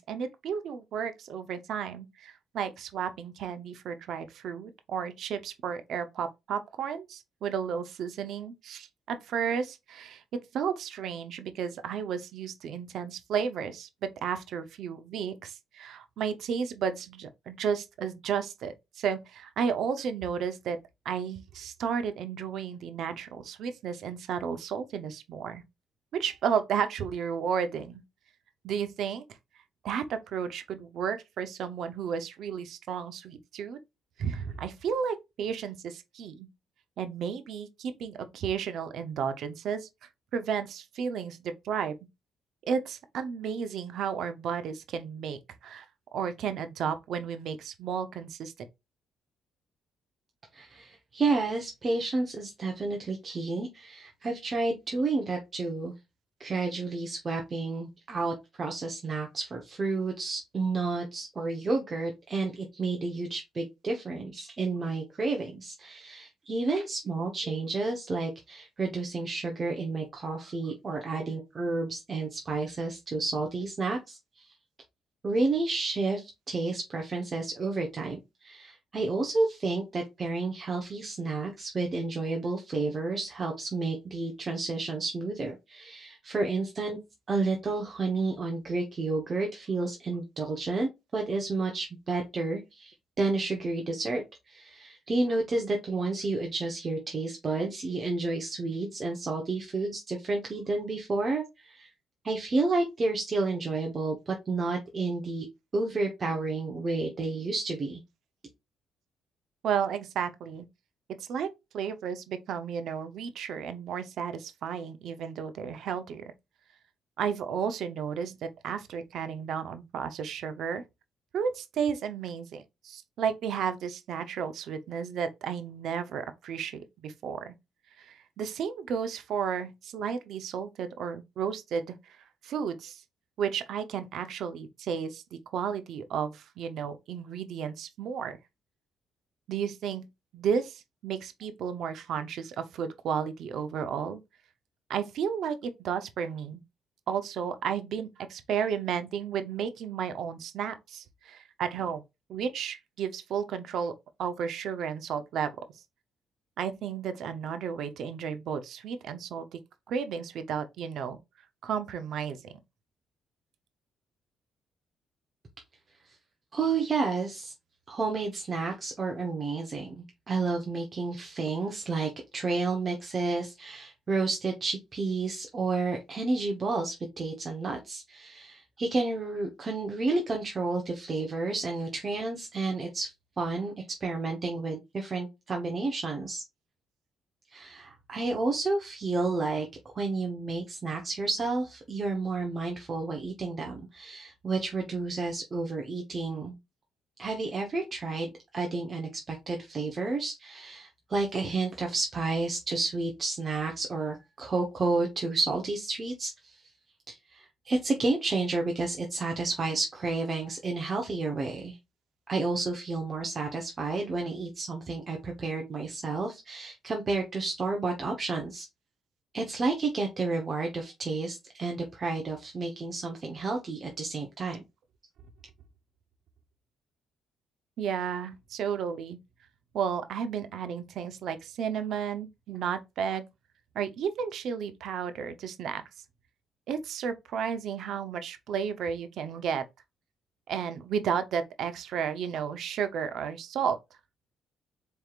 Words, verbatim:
and it really works over time, like swapping candy for dried fruit or chips for air pop popcorns with a little seasoning. At first, it felt strange because I was used to intense flavors, but after a few weeks, my taste buds ju- just adjusted. So I also noticed that I started enjoying the natural sweetness and subtle saltiness more, which felt actually rewarding. Do you think that approach could work for someone who has really strong sweet tooth? I feel like patience is key, and maybe keeping occasional indulgences prevents feelings deprived. It's amazing how our bodies can make or can adopt when we make small, consistent. Yes, patience is definitely key. I've tried doing that too, gradually swapping out processed snacks for fruits, nuts, or yogurt, and it made a huge big difference in my cravings. Even small changes like reducing sugar in my coffee or adding herbs and spices to salty snacks really shift taste preferences over time. I also think that pairing healthy snacks with enjoyable flavors helps make the transition smoother. For instance, a little honey on Greek yogurt feels indulgent, but is much better than a sugary dessert. Do you notice that once you adjust your taste buds, you enjoy sweets and salty foods differently than before? I feel like they're still enjoyable, but not in the overpowering way they used to be. Well, exactly. It's like flavors become, you know, richer and more satisfying even though they're healthier. I've also noticed that after cutting down on processed sugar, fruit stays amazing. Like they have this natural sweetness that I never appreciated before. The same goes for slightly salted or roasted foods, which I can actually taste the quality of, you know, ingredients more. Do you think this makes people more conscious of food quality overall? I feel like it does for me. Also, I've been experimenting with making my own snacks at home, which gives full control over sugar and salt levels. I think that's another way to enjoy both sweet and salty cravings without, you know, compromising. Oh, yes. Homemade snacks are amazing. I love making things like trail mixes, roasted chickpeas, or energy balls with dates and nuts. He can, r- can really control the flavors and nutrients, and it's fun experimenting with different combinations. I also feel like when you make snacks yourself, you're more mindful while eating them, which reduces overeating. Have you ever tried adding unexpected flavors, like a hint of spice to sweet snacks or cocoa to salty treats? It's a game changer because it satisfies cravings in a healthier way. I also feel more satisfied when I eat something I prepared myself compared to store bought options. It's like I get the reward of taste and the pride of making something healthy at the same time. Yeah, totally. Well, I've been adding things like cinnamon, nutmeg, or even chili powder to snacks. It's surprising how much flavor you can get and without that extra, you know, sugar or salt.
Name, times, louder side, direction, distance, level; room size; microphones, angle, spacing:
voice 1, 0.1-10.2 10.5-20.8 21.0-25.6 26.1-28.0 28.6-29.2 29.8-33.8 34.2-36.5 37.0-42.0 42.7-45.9 46.1-48.5 109.6-110.6 111.2-116.3 117.2-120.8 121.3-127.5 128.0-132.2 132.4-133.0 133.4-138.4 139.5-140.0 140.3-144.2 144.9-146.6 147.1-152.0 152.3-153.9 154.2-155.5 156.6-159.6 159.9-161.2 161.6-162.5 227.8-229.2 229.7-233.2 233.7-235.8 236.7-239.6 240.5-243.8, right 7 dB, 75° right, 0.7 m, -33 dB
voice 2, 50.5-55.9 56.4-74.5 75.2-87.0 87.3-94.2 94.5-101.9 102.2-105.5 105.7-108.0 166.5-167.5 167.9-186.4 187.5-189.7 189.9-196.5 197.2-206.6 207.1-211.8 212.3-218.7 219.3-224.6, right 3 dB, 35° right, 0.9 m, -31 dB
4.4 x 3.4 x 2.4 m
cardioid pair, 90°, 0 cm